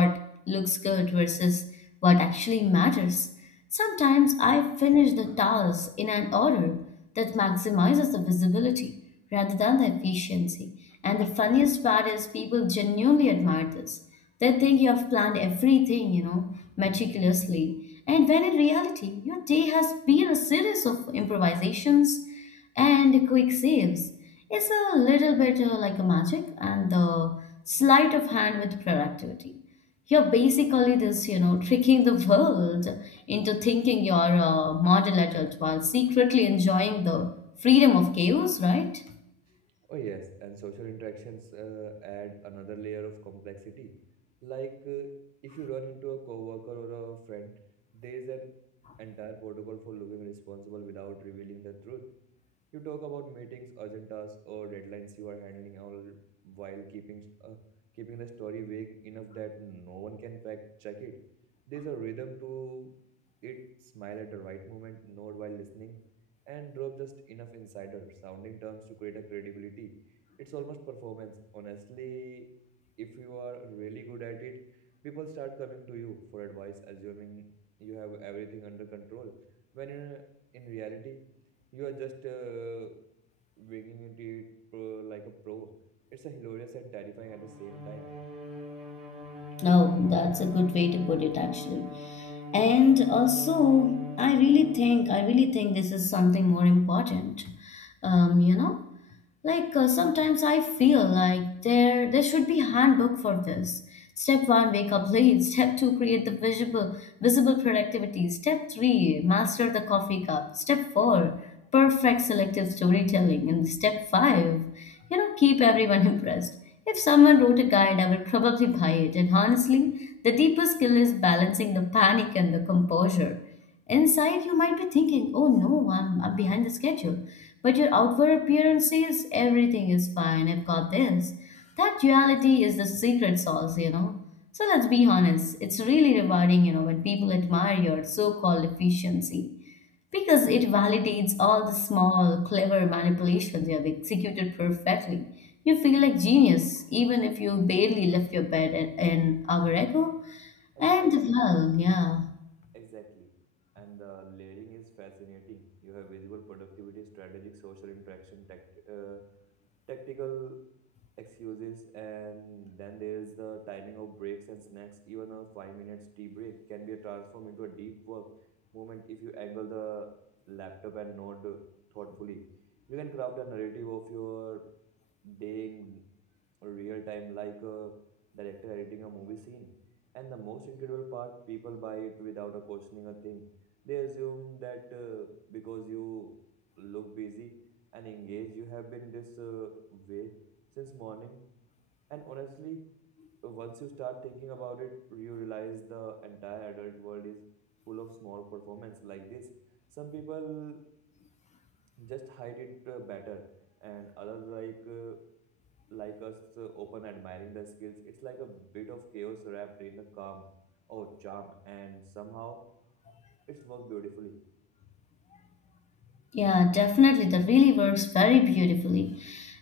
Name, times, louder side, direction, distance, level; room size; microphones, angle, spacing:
voice 1, 0.0-1.6 2.0-3.3 3.7-6.8 7.2-8.9 9.3-10.7 11.0-14.0 14.4-17.8 18.1-22.5 22.8-24.1 24.5-29.5 30.1-37.3 37.6-39.0 89.6-98.8 99.4-111.4 111.7-116.5 116.9-123.4 123.9-134.2 134.6-139.5 140.1-145.3 145.7-150.5 150.8-152.4 216.3-219.6, left 6 dB, 20° left, 0.5 m, -24 dB
voice 2, 39.9-43.9 44.4-45.1 45.4-47.5 47.9-48.5 49.0-52.0 52.7-56.2 56.4-57.6 57.9-61.1 61.7-62.9 63.4-66.0 66.5-69.9 70.4-72.5 73.0-74.6 75.0-77.5 77.8-79.3 79.7-80.2 80.5-81.2 81.7-83.0 83.6-84.5 84.7-85.7 86.1-88.1 150.8-151.1 152.7-153.3 153.7-159.2 159.9-160.6 161.2-168.3 168.7-170.1 170.5-171.6 171.9-172.4 172.9-174.6 175.2-176.0 176.6-178.0 178.3-179.7 180.1-183.4 183.8-186.4 186.8-187.5 187.9-190.3 190.8-191.4 192.1-192.8 193.4-197.4 197.9-199.5 200.0-200.8 202.0-203.5 203.8-205.2 205.9-210.4 210.9-212.6 213.5-214.4, right 8 dB, 75° right, 1.7 m, -41 dB
Bowed string instrument, 87.3-95.7, left 3 dB, ahead, 3.4 m, -41 dB
13.5 x 8.9 x 3.0 m
supercardioid pair, 120°, 37 cm